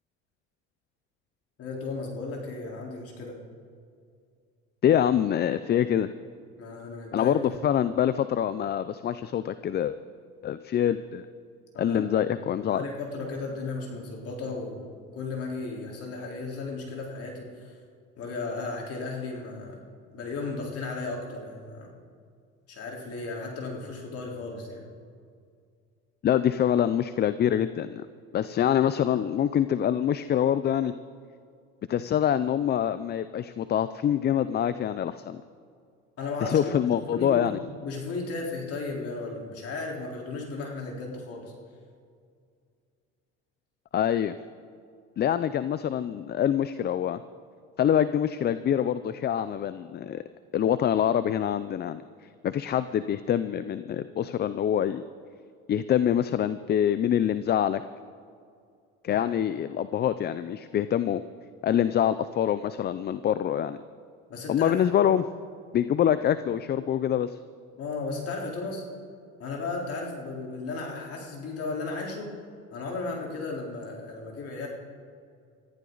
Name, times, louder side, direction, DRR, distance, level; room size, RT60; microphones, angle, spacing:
voice 1, 1.6-3.4 6.6-7.3 11.7-12.1 12.6-17.7 18.2-19.8 20.1-21.9 22.7-24.9 36.2-36.7 37.0-41.5 59.1-59.3 64.3-65.1 67.7-68.8 69.4-72.3 72.7-74.7, left 3 dB, 50° left, -1 dB, 3.9 m, -35 dB
voice 2, 4.8-6.1 7.1-10.0 10.4-11.2 11.8-12.8 26.2-28.1 28.3-30.9 31.9-35.4 36.4-37.6 43.9-44.3 45.2-47.2 47.8-50.2 50.5-52.0 52.4-55.0 55.7-57.8 59.0-61.2 61.6-63.8 64.5-65.2 65.7-67.4, left 10 dB, 35° left, 13 dB, 0.5 m, -25 dB
21.5 x 14.0 x 4.0 m, 2.3 s
supercardioid pair, 95°, 30 cm